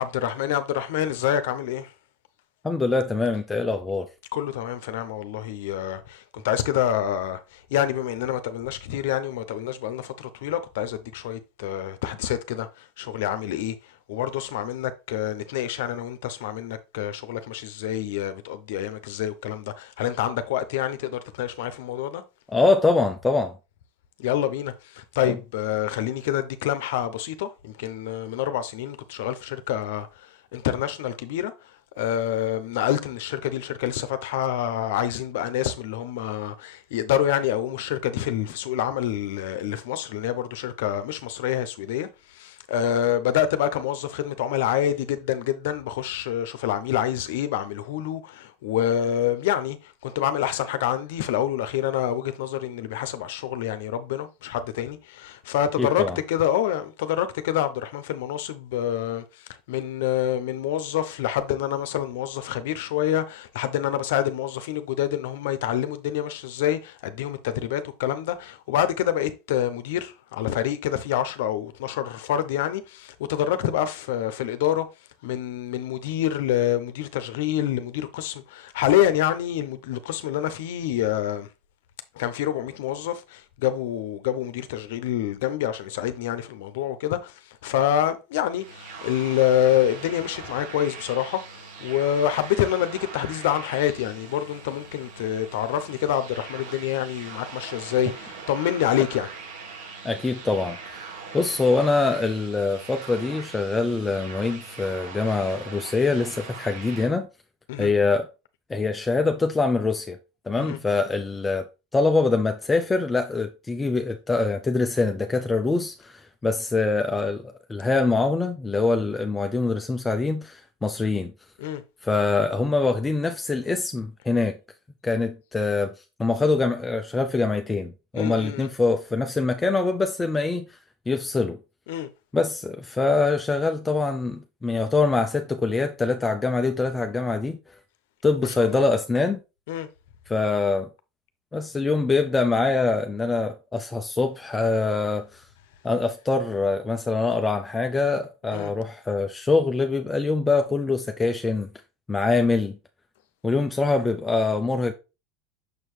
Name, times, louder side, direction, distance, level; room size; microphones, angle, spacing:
voice 1, 0.0-1.9 4.3-7.4 7.7-12.7 13.0-13.7 14.1-22.2 24.2-30.1 30.5-31.5 32.0-42.1 42.4-49.8 50.0-59.2 59.7-74.9 75.2-81.5 82.2-87.3 87.6-91.4 91.8-99.3 107.7-107.9 110.6-110.8 121.6-121.8 128.2-128.7 131.9-132.1 138.6-138.8 139.7-139.9 148.5-148.7, left 11 dB, 75° left, 0.8 m, -26 dB
voice 2, 2.6-4.1 22.5-23.5 25.2-25.4 55.8-56.2 100.0-107.3 107.8-108.3 108.7-110.2 110.5-111.7 111.9-121.3 122.0-124.6 125.0-125.9 126.2-130.7 131.1-131.6 132.3-137.6 138.2-139.4 140.3-140.9 141.5-145.4 145.8-151.7 152.1-152.8 153.4-154.9, left 3 dB, 15° left, 0.6 m, -24 dB
sound 1, 88.5-107.1, right 4 dB, 80° right, 2.3 m, -41 dB
6.6 x 4.6 x 3.3 m
supercardioid pair, 115°, 0 cm